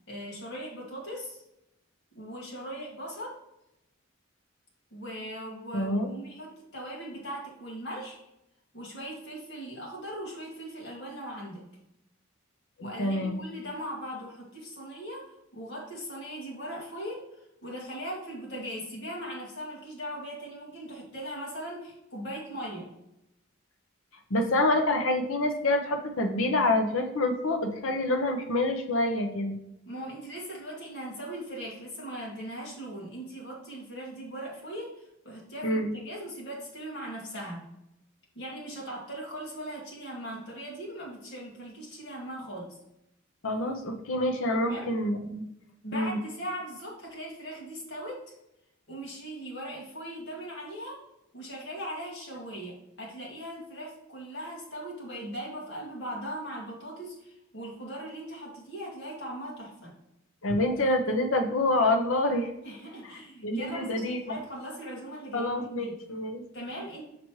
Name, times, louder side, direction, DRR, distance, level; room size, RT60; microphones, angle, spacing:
voice 1, 0.1-1.4 2.1-3.4 4.9-8.2 8.7-11.6 12.8-22.9 29.9-37.6 38.3-42.8 44.7-44.9 45.8-48.3 48.9-51.0 51.3-60.0 62.6-66.0 66.5-67.0, equal, 55° left, -3 dB, 2.1 m, -39 dB
voice 2, 5.7-6.1 12.8-13.4 24.3-29.6 35.6-35.9 43.4-45.4 45.9-46.2 60.4-62.5 63.4-64.4 65.3-66.4, left 1 dB, 75° left, 5 dB, 0.9 m, -27 dB
6.2 x 5.9 x 3.2 m, 0.83 s
head